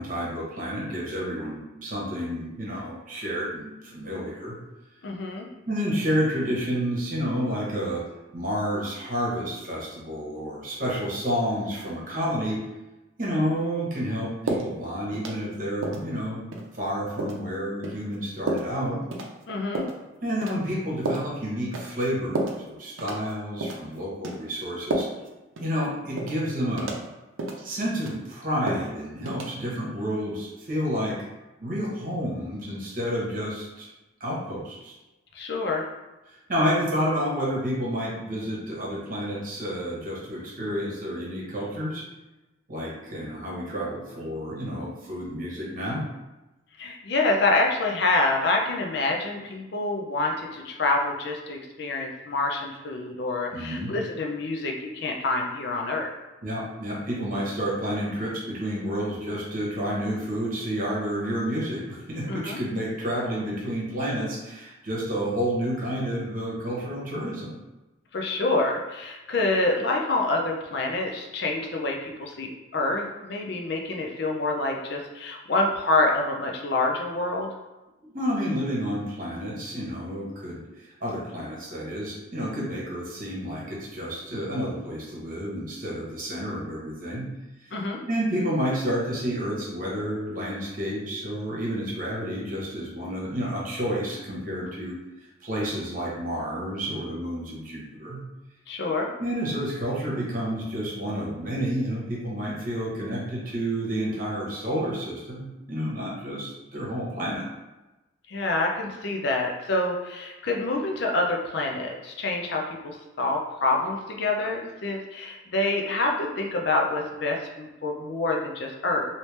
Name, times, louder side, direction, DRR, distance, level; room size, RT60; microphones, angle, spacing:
voice 1, 0.0-4.6 5.7-8.1 8.3-12.7 13.2-16.5 16.7-19.0 20.2-25.1 25.6-26.9 27.6-31.2 31.6-33.9 34.2-34.9 36.3-42.1 42.7-46.1 53.5-53.9 56.4-67.5 78.0-87.3 87.6-87.8 88.1-95.0 95.4-98.2 99.2-107.4, equal, 45° right, -4 dB, 1.0 m, -30 dB
voice 2, 5.0-5.5 19.5-19.8 35.3-35.8 46.8-56.1 62.3-62.6 68.1-77.5 87.7-88.0 98.7-99.1 108.3-119.0, left 2 dB, 55° left, 1 dB, 0.5 m, -27 dB
sound 1, 14.5-14.7 15.1-15.5 15.8-16.1 16.5-16.7 17.2-17.4 17.8-18.0 18.5-18.7 19.1-19.3 19.7-20.0 20.4-20.7 21.0-21.3 21.7-22.1 22.3-22.6 23.0-23.3 23.6-23.8 24.2-24.4 24.9-25.3 25.6-25.7 26.2-26.4 26.8-27.0 27.4-27.6 27.9-28.3 28.7-28.9 29.2-29.4, right 2 dB, 85° right, 0.6 m, -30 dB
3.2 x 2.8 x 3.2 m, 1.0 s
head